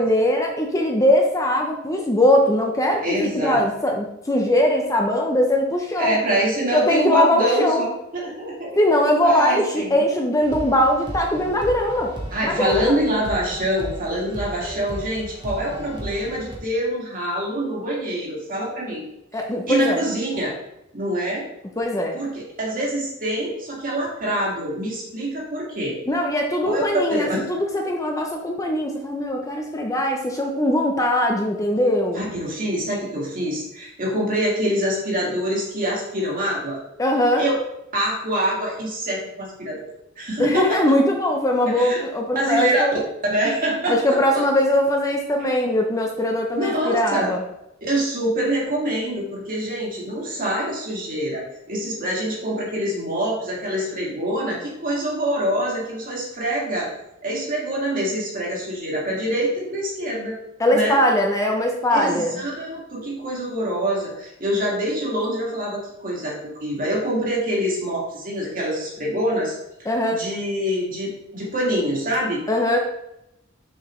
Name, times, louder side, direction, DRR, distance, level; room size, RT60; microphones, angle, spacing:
voice 1, 0.0-6.2 6.7-7.9 8.8-12.1 12.4-13.0 19.3-20.0 21.8-22.2 26.1-32.2 37.0-37.4 40.4-42.9 43.9-47.4 60.6-62.3 69.9-70.2 72.5-72.8, left 1 dB, 15° left, 1 dB, 0.6 m, -21 dB
voice 2, 3.0-3.6 6.0-9.0 9.2-10.0 12.3-19.0 19.7-20.5 20.9-21.4 22.1-26.0 26.7-27.5 32.1-36.8 37.4-37.5 37.9-39.9 40.2-40.8 41.7-42.0 42.3-42.8 43.3-44.4 46.5-47.3 47.9-56.9 57.2-60.4 60.7-61.0 61.9-72.4, right 1 dB, 45° right, -4 dB, 2.0 m, -25 dB
Electropop Base Loop, 10.4-16.6, equal, 20° right, 1.2 m, -35 dB
6.5 x 4.7 x 3.1 m, 0.84 s
head